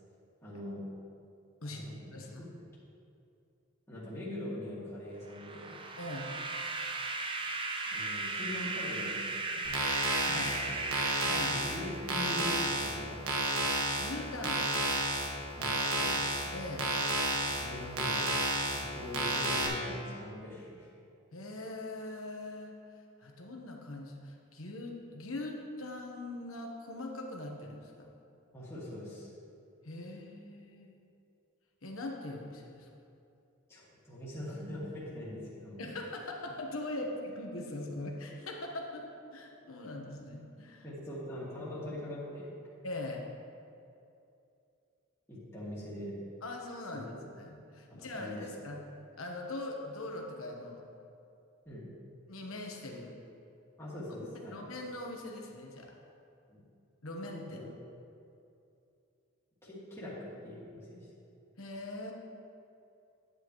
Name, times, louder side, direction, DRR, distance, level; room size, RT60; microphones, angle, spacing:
voice 1, 0.4-0.9 1.6-2.5 3.9-5.8 7.9-9.3 10.3-10.9 11.5-13.3 15.5-16.3 17.6-18.3 18.7-20.9 28.5-29.3 33.7-35.8 40.8-42.5 45.3-46.2 46.9-47.0 48.1-48.4 51.7-51.9 53.8-54.6 56.5-56.6 57.5-57.6 59.6-61.0, left 1 dB, 15° left, -9 dB, 2.1 m, -42 dB
voice 2, 2.1-2.5 6.0-6.3 10.3-10.5 11.3-11.6 14.0-14.7 16.5-16.9 21.3-22.8 23.2-28.1 29.8-31.0 31.8-32.9 35.8-40.8 42.8-43.2 46.4-48.8 49.2-50.8 52.3-53.2 54.5-55.9 57.0-57.7 61.6-62.1, left 2 dB, 75° left, 1 dB, 1.2 m, -41 dB
sound 1, 5.2-12.3, right 3 dB, 25° right, 0.5 m, -37 dB
sound 2, 9.6-19.7, right 1 dB, 80° right, 1.5 m, -32 dB
9.7 x 9.6 x 3.1 m, 2.6 s
head